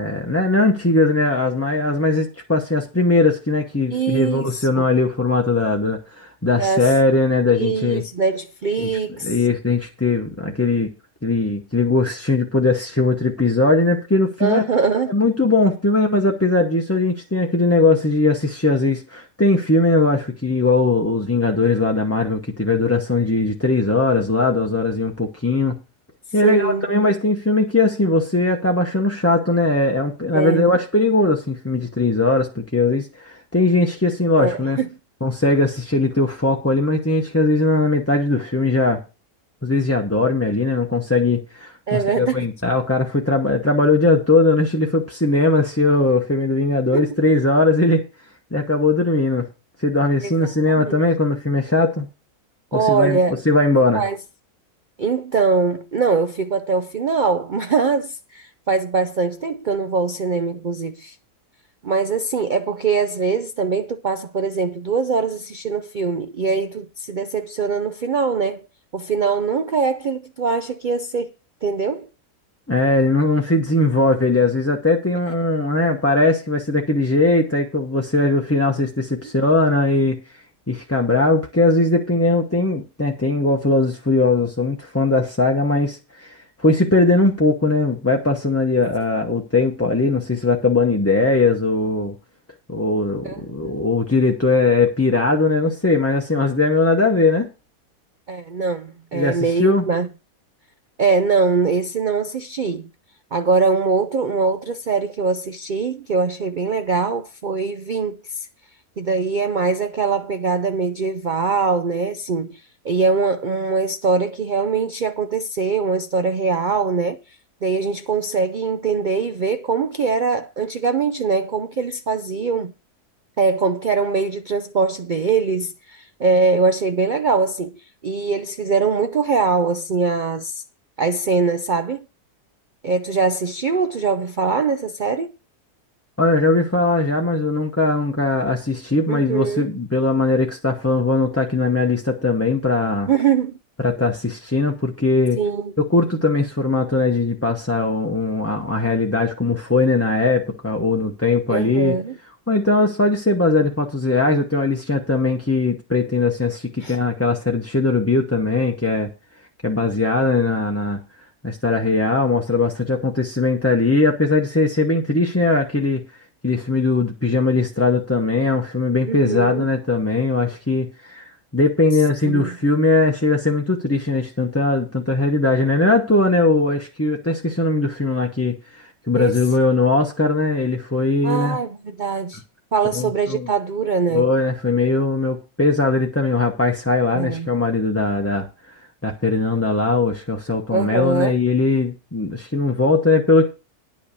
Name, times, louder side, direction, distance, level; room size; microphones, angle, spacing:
voice 1, 0.0-8.0 8.8-8.9 9.2-10.9 11.2-14.6 15.1-25.8 26.3-34.8 35.2-39.0 39.6-48.0 48.5-49.5 49.8-52.1 52.7-53.2 53.4-54.0 72.7-80.2 80.7-92.1 92.7-97.5 99.1-99.8 136.2-143.1 143.8-145.4 145.8-151.9 152.5-159.1 159.6-161.0 161.4-166.0 166.4-181.6 182.9-183.5 184.1-188.7 189.0-193.5, left 3 dB, 15° left, 0.7 m, -19 dB
voice 2, 3.9-4.8 6.6-6.9 7.6-9.3 14.4-15.2 26.4-26.9 30.3-30.7 34.4-34.9 41.9-42.5 46.9-47.0 50.2-50.3 50.7-51.0 52.7-53.4 53.9-54.2 55.0-61.2 61.8-68.7 68.9-71.3 71.6-72.1 93.2-93.4 98.3-100.1 101.0-102.9 103.3-108.5 109.0-117.2 117.6-122.7 123.4-130.6 131.0-132.1 132.8-135.3 139.1-139.7 143.1-143.6 145.4-145.7 151.5-152.1 156.8-157.0 169.1-169.7 172.2-172.6 179.1-179.4 181.2-182.4 182.7-184.3 187.1-187.5 190.7-191.4, right 5 dB, 75° right, 0.4 m, -22 dB
10.0 x 5.5 x 6.8 m
omnidirectional pair, 1.6 m